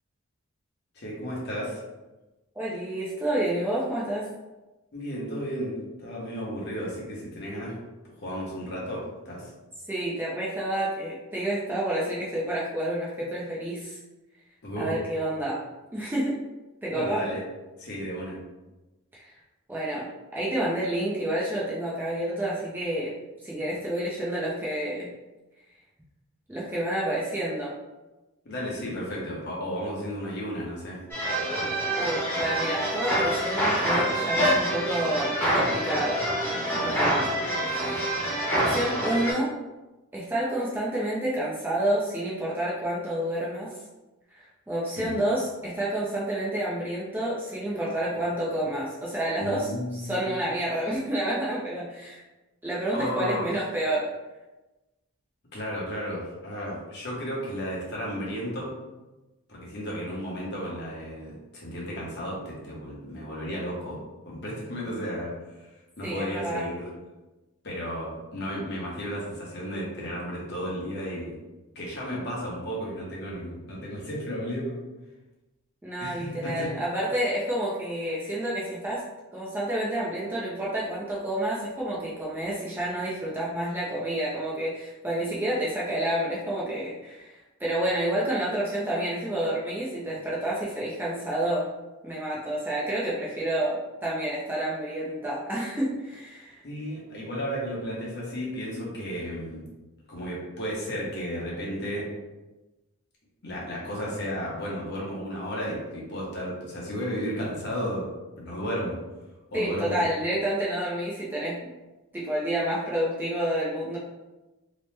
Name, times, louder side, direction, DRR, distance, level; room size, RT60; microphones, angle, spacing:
voice 1, 0.9-1.8 4.9-7.8 8.2-9.4 14.6-15.0 16.9-17.4 17.8-18.4 28.4-31.0 36.8-37.1 45.0-45.2 49.4-50.5 53.0-53.5 55.5-58.7 59.5-64.0 64.2-65.3 66.0-66.9 67.6-71.3 71.7-74.8 76.0-76.7 96.6-99.6 100.1-102.1 103.4-108.0 108.4-109.0 109.5-110.1, equal, 50° left, -5 dB, 0.9 m, -33 dB
voice 2, 2.6-4.3 9.9-14.0 14.8-15.6 15.9-16.4 16.8-17.2 19.1-19.3 19.7-20.1 20.3-23.1 23.4-25.1 26.5-27.7 32.0-36.2 36.6-37.3 37.7-38.2 38.5-39.5 40.1-43.7 44.3-52.2 52.6-54.1 66.0-66.7 75.8-79.0 79.3-87.3 87.6-91.7 92.0-96.5 109.5-111.6 112.1-114.0, right 1 dB, 10° right, -6 dB, 0.4 m, -29 dB
French Folk Dance, 31.1-39.3, equal, 10° left, 0.8 m, -26 dB
2.9 x 2.0 x 3.2 m, 1.1 s
head